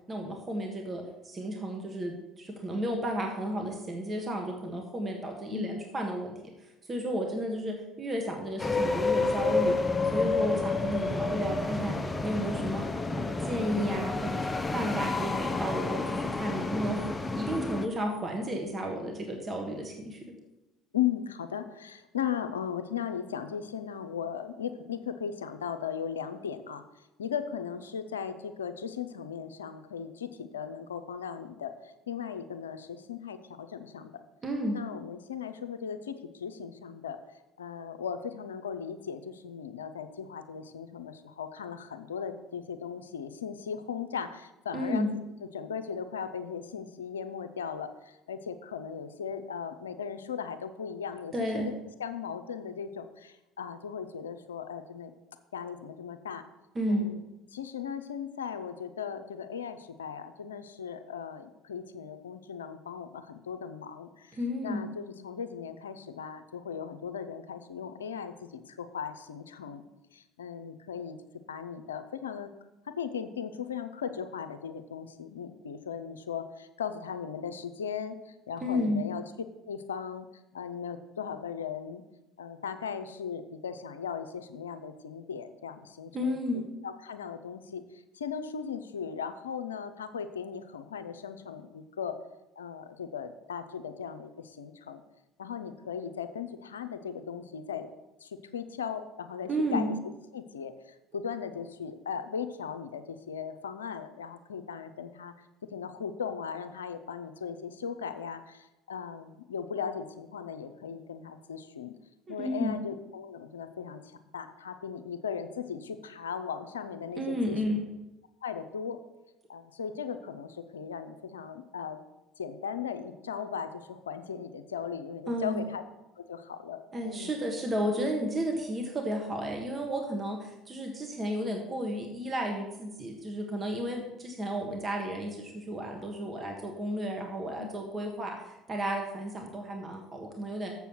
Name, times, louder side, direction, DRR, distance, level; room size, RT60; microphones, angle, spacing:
voice 1, 0.1-9.8 10.1-12.0 12.2-12.9 13.2-14.5 14.7-20.3 34.4-34.8 44.7-45.1 51.3-51.7 56.7-57.1 64.4-64.9 78.6-79.1 86.1-86.6 99.5-99.9 112.3-112.8 117.2-117.8 125.3-125.6 126.9-140.7, equal, 30° right, 1 dB, 1.6 m, -33 dB
voice 2, 5.5-5.8 20.9-26.8 27.2-34.2 34.7-37.2 37.6-45.1 45.5-51.7 52.0-55.1 55.5-56.5 56.9-57.2 57.5-69.8 70.1-71.2 71.5-72.5 72.9-79.2 79.7-80.3 80.5-82.0 82.4-86.3 86.8-87.8 88.1-92.2 92.6-95.0 95.4-97.9 98.2-99.9 100.3-111.9 112.3-117.6 118.4-119.0 119.5-122.0 122.4-125.8 126.2-127.4 137.6-137.9, left 7 dB, 85° left, 11 dB, 0.6 m, -37 dB
sound 1, 8.6-17.9, left 3 dB, 20° left, 0.6 m, -30 dB
7.1 x 6.9 x 6.0 m, 0.96 s
hypercardioid pair, 65°, 0 cm